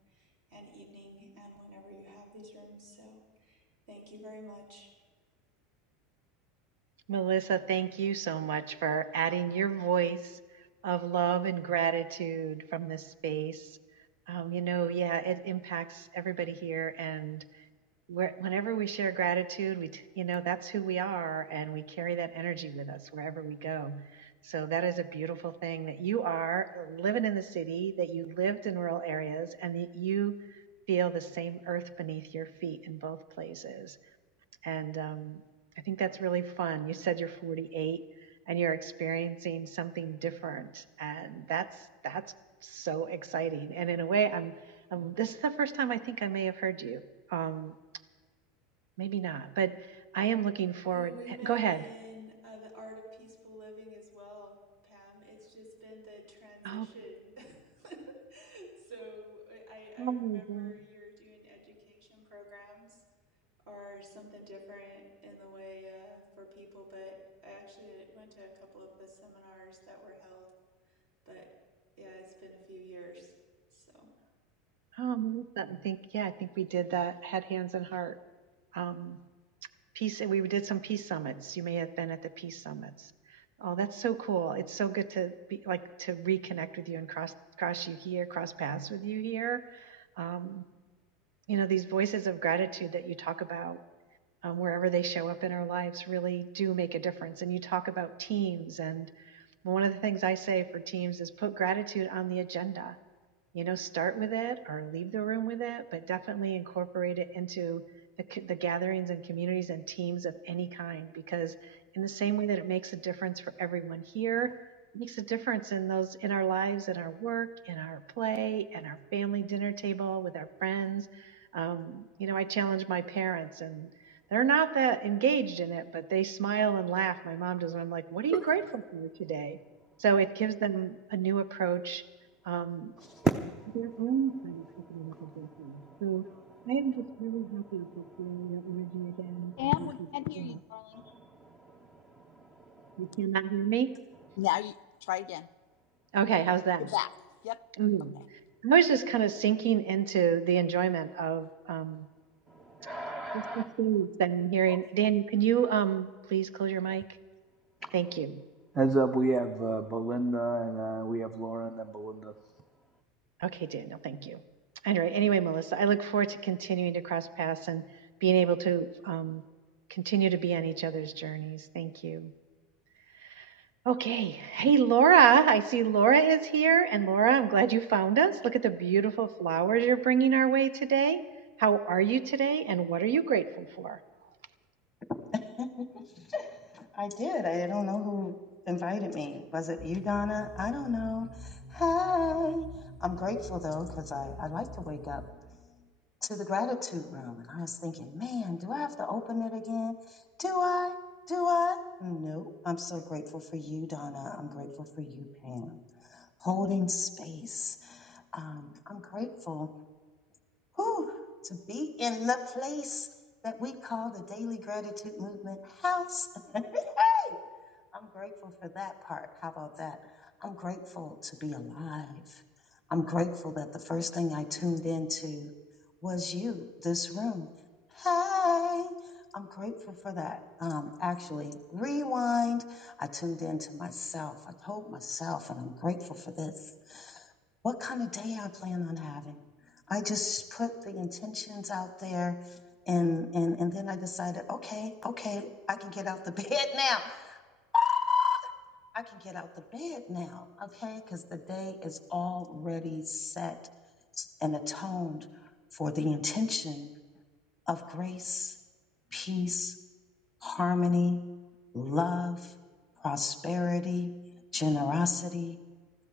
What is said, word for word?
and evening and whenever you have these rooms. So thank you very much. Melissa, thank you so much for adding your voice of love and gratitude from this space. Um, you know, yeah, it impacts everybody here, and we're, whenever we share gratitude, we, t- you know, that's who we are, and we carry that energy with us wherever we go. So that is a beautiful thing that you are living in the city, that you lived in rural areas, and that you feel the same earth beneath your feet in both places. And um, I think that's really fun. You said you're forty-eight and you're experiencing something different, and that's that's so exciting. And in a way, I'm, I'm this is the first time I think I may have heard you. Um, maybe not, but I am looking forward. We Go ahead. In uh, the art of peaceful living as well, Pam. It's just been the transition. Oh. So I, I oh remember you were doing education programs or something different in the way uh, for people, but I actually went to a couple of the seminars that were held. But yeah, it's been a few years, so. Um, I think, yeah, I think we did that Head, Hands, and Heart um, peace. We did some peace summits. You may have been at the peace summits. Oh, that's so cool. It's so good to be like to reconnect with you and cross cross you here, cross paths with you here. Um, you know, these voices of gratitude that you talk about, um, wherever they show up in our lives, really do make a difference. And you talk about teams, and one of the things I say for teams is put gratitude on the agenda. You know, start with it or leave the room with it, but definitely incorporate it into the, the gatherings and communities and teams of any kind, because in the same way that it makes a difference for everyone here, it makes a difference in those in our lives, in our work, in our play, in our family dinner table with our friends. Um, you know, I challenge my parents, and they're not that engaged in it, but they smile and laugh. My mom does, and I'm like, what are you grateful for today? So it gives them a new approach. Um, their own kind of cooking with addiction. So I am just really happy to feel your energy again. Pam, we can't hear you, darling. You cannot hear me? Now you try again. Okay, how's that? You're back. Yep. Mm. Okay. I was just kind of sinking into the enjoyment of um, the foods that I'm hearing. Dan, can you um, please close your mic? Thank you. Heads up, we have uh, Belinda, and uh, we have Laura, and then Belinda. Okay, Daniel, thank you. Anyway, anyway, Melissa, I look forward to continuing to cross paths and being able to um, continue to be on each other's journeys. Thank you. Okay, hey, Laura, I see Laura is here, and Laura, I'm glad you found us. Look at the beautiful flowers you're bringing our way today. How are you today, and what are you grateful for? I did. I don't know who invited me. Was it you, Donna? I don't know. Hi. I'm grateful, though, because I, I like to wake up to the gratitude room. And I was thinking, man, do I have to open it again? Do I? Do I? No. I'm so grateful for you, Donna. I'm grateful for you, Pam. Holding space. Um, I'm grateful whew, to be in the place that we call the Daily Gratitude Movement House. Hey, I'm grateful for that part. How about that? I'm grateful to be alive. I'm grateful that the first thing I tuned into was you, this room. Hi, I'm grateful for that. Um, actually, rewind. I tuned into myself. I told myself, and I'm grateful for this, what kind of day I plan on having. I just put the intentions out there, and and and then I decided, okay, okay, I can get out the bed now. I can get out the bed now, okay? Because the day is already set and atoned for the intention of grace, peace, harmony, love, prosperity, generosity,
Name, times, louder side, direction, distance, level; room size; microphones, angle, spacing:
voice 1, 0.1-4.9 50.9-54.6 54.8-63.0 63.6-67.1 67.4-70.5 71.3-71.5 72.0-73.3 73.7-74.1, equal, 55° right, 4.2 m, -50 dB
voice 2, 7.1-10.4 10.8-13.7 14.3-17.4 18.1-30.4 30.9-34.0 34.6-35.4 35.8-38.0 38.5-41.7 42.0-42.3 42.6-44.5 44.9-47.0 47.3-47.8 49.0-49.8 50.1-51.1 51.4-51.8 56.6-56.9 60.0-60.7 74.9-78.2 78.7-79.2 79.9-83.1 83.6-87.3 87.6-90.7 91.5-93.8 94.4-99.1 99.3-103.0 103.5-107.8 108.3-114.5 114.9-123.9 124.3-129.6 130.0-132.0 132.4-132.9 133.8-136.2 136.7-139.7 140.3-140.6 143.0-144.0 146.1-146.9 147.8-148.2 148.6-152.1 153.3-157.1 157.9-158.4 163.4-164.4 164.8-167.8 168.2-169.4 169.9-172.3 173.2-173.5 173.8-181.2 181.6-184.0, right 8 dB, 85° right, 0.8 m, -30 dB
voice 3, 133.0-133.3 134.3-134.5 134.8-136.4 137.0-137.1 137.5-137.6 137.9-139.5 140.9-143.2 152.5-153.7 154.7-154.8 157.8-157.9 158.7-162.3, right 2 dB, 15° right, 0.6 m, -33 dB
voice 4, 139.6-141.0 144.4-144.8 145.0-145.5 146.8-147.1 147.4-147.6, left 17 dB, 70° left, 0.3 m, -32 dB
voice 5, 185.1-188.3 188.7-192.7 193.0-195.3 196.2-200.0 200.4-200.9 201.3-205.8 206.1-209.7 210.8-211.2 211.4-213.1 213.4-217.4 217.9-220.0 220.4-222.4 222.9-225.5 226.0-227.5 227.9-228.9 229.3-236.5 236.9-237.2 237.6-239.4 239.9-242.3 242.9-247.4 247.7-248.5 248.9-253.6 254.2-255.3 255.7-256.9 257.7-258.5 259.1-259.7 260.4-261.2 261.7-262.5 263.0-264.1 264.5-265.6, left 4 dB, 5° left, 1.1 m, -33 dB
sound 1, 189.8-195.3, equal, 30° right, 1.6 m, -46 dB
20.5 x 14.0 x 3.6 m
supercardioid pair, 175°, 0 cm